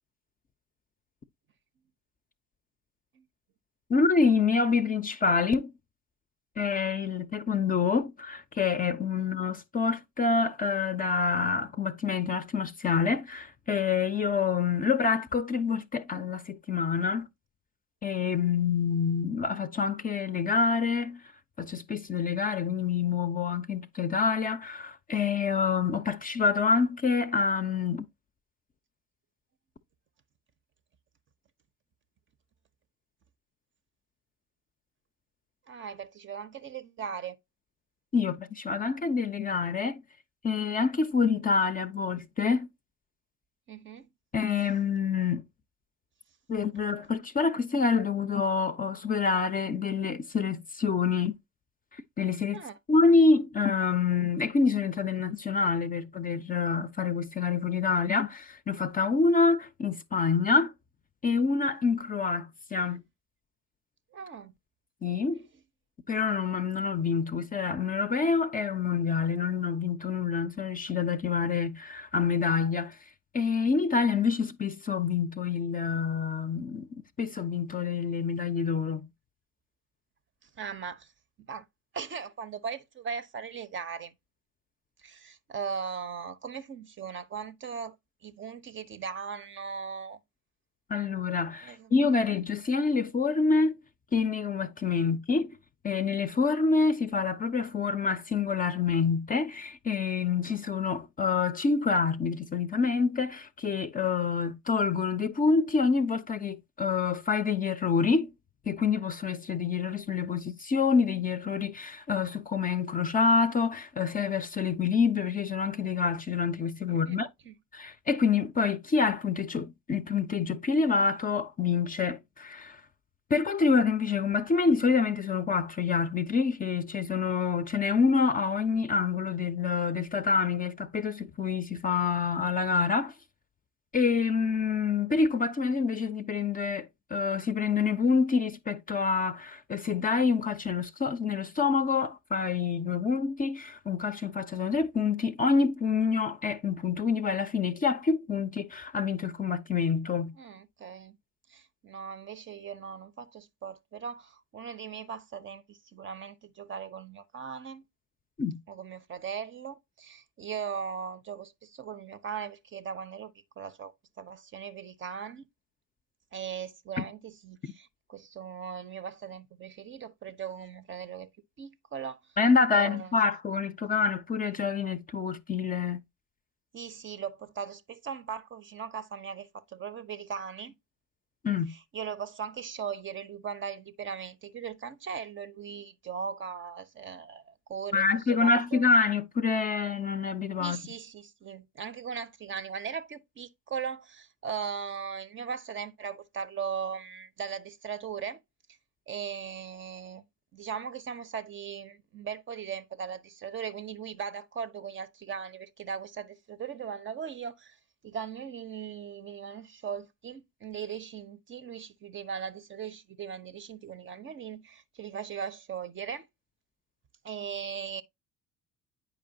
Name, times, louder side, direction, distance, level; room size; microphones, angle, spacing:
voice 1, 3.9-5.7 6.6-17.3 18.0-21.2 21.6-28.1 38.1-40.0 40.4-42.7 44.3-45.5 46.5-51.3 51.9-52.6 52.9-60.7 61.2-63.0 65.0-65.5 66.1-73.0 73.3-76.9 77.2-79.1 90.9-93.8 94.1-95.6 95.8-108.3 108.7-117.3 117.7-122.8 123.3-133.1 133.9-150.3 158.4-158.6 167.0-167.1 172.4-176.0 181.4-181.7 187.9-190.8, left 5 dB, 25° left, 0.5 m, -27 dB
voice 2, 35.7-37.4 43.7-44.1 52.5-52.8 64.1-64.5 80.4-81.1 81.4-81.7 81.9-84.1 85.0-88.0 88.2-90.2 91.6-91.9 94.9-95.1 116.9-117.2 117.5-117.6 150.4-151.2 151.5-157.9 158.7-165.5 166.3-171.3 171.6-172.4 172.7-173.2 176.7-180.7 181.7-188.9 190.6-198.4 199.1-200.2 200.5-216.3 217.2-218.0, right 7 dB, 35° right, 0.6 m, -38 dB
8.8 x 4.9 x 2.7 m
hypercardioid pair, 55°, 35 cm